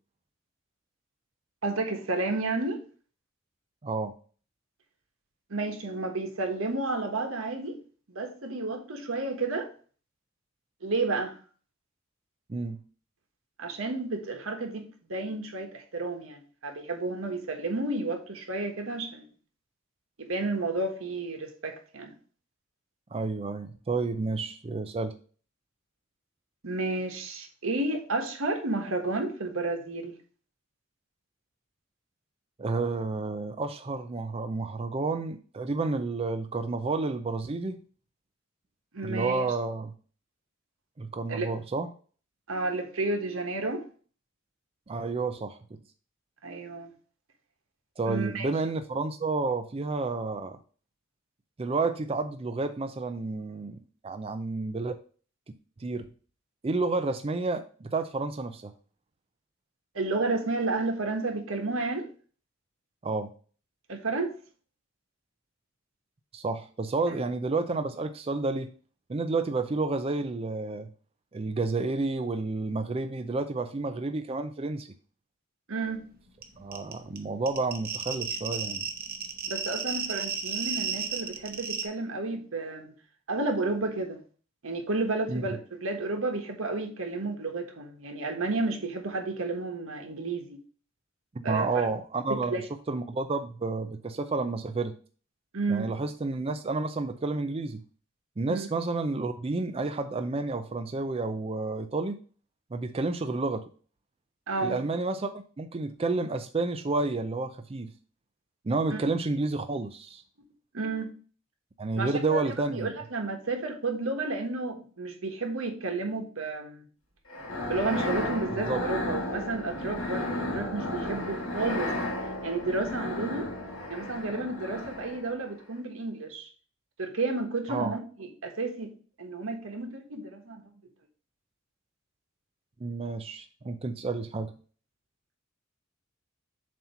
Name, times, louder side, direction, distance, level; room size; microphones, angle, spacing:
voice 1, 1.6-2.8 5.5-7.8 8.1-9.7 10.8-11.3 13.6-19.2 20.2-22.1 26.6-30.2 38.9-39.5 41.3-41.5 42.5-43.8 46.4-46.9 48.1-48.5 59.9-62.1 63.9-64.3 75.7-76.0 79.5-82.9 83.3-84.2 84.6-90.6 91.4-91.7 92.3-92.6 95.5-95.9 98.5-98.7 104.5-104.8 108.9-109.0 110.7-111.1 112.0-116.8 117.7-121.9 122.4-123.5 123.9-126.5 127.0-128.9 129.2-130.6, right 3 dB, 85° right, 1.4 m, -31 dB
voice 2, 3.8-4.1 12.5-12.8 23.1-25.1 32.6-37.8 39.0-39.9 41.0-41.9 44.9-45.6 48.0-50.6 51.6-55.0 55.8-56.0 56.6-58.7 63.0-63.3 66.3-68.7 69.1-70.9 71.3-74.9 76.6-78.8 85.3-85.4 91.4-92.5 92.9-94.9 95.7-97.8 98.4-102.2 102.7-103.7 104.6-105.3 105.6-107.9 108.6-110.2 111.8-112.9 118.7-118.8 127.7-127.9 132.8-134.5, right 3 dB, 30° right, 0.4 m, -30 dB
sound 1, 76.4-76.5 76.7-81.8, right 7 dB, 50° right, 1.0 m, -32 dB
sound 2, 117.3-125.3, left 1 dB, 80° left, 2.0 m, -33 dB
7.4 x 2.9 x 5.7 m
head